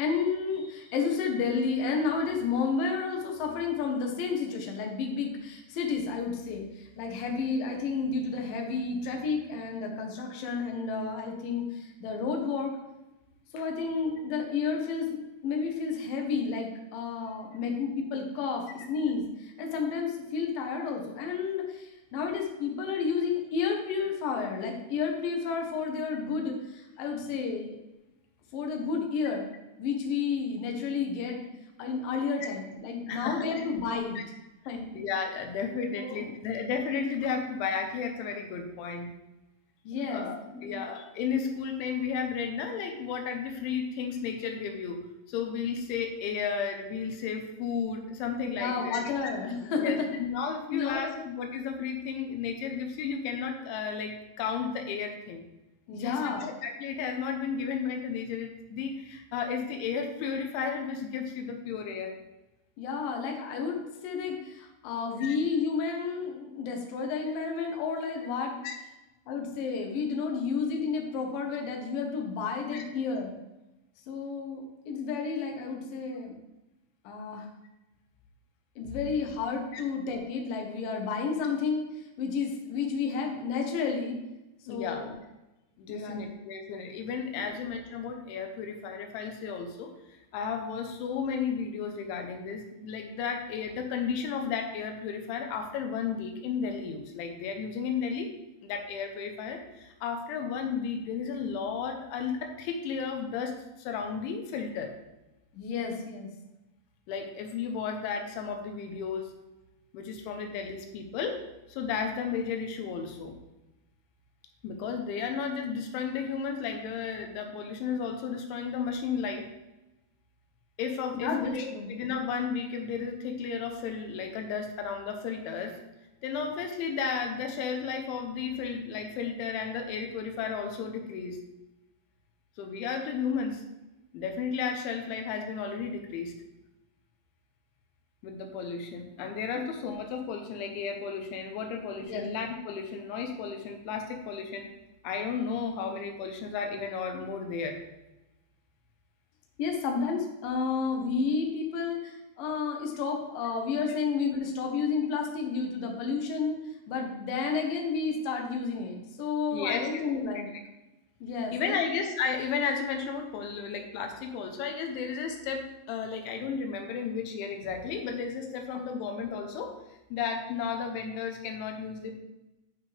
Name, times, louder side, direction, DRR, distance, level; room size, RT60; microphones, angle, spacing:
voice 1, 0.0-12.8 13.5-27.8 28.5-29.5 29.8-31.5 31.8-34.2 34.7-34.9 35.9-36.3 39.8-40.8 48.5-50.2 50.7-51.2 55.9-56.5 62.8-68.6 69.3-73.4 74.1-76.3 77.0-77.5 78.8-84.2 84.7-85.1 85.9-86.2 87.3-87.5 105.5-106.3 121.1-121.9 142.1-142.3 149.6-156.6 156.9-160.6 161.2-161.8, left 5 dB, 65° left, 2 dB, 2.3 m, -31 dB
voice 2, 33.1-33.7 34.2-34.3 34.9-39.1 40.1-45.0 45.3-49.0 49.8-55.5 55.9-62.2 65.2-65.4 68.6-68.8 72.7-72.8 78.8-78.9 79.7-79.8 84.7-85.0 85.8-98.3 98.6-104.9 107.1-109.3 109.9-111.4 111.7-113.3 114.6-119.5 120.8-125.8 126.2-131.4 132.6-133.6 134.1-136.3 138.2-144.7 145.0-147.8 159.5-160.0 161.5-169.7 170.1-172.1, left 6 dB, 90° left, 4 dB, 3.4 m, -33 dB
10.0 x 6.1 x 3.3 m, 0.99 s
omnidirectional pair, 5.2 m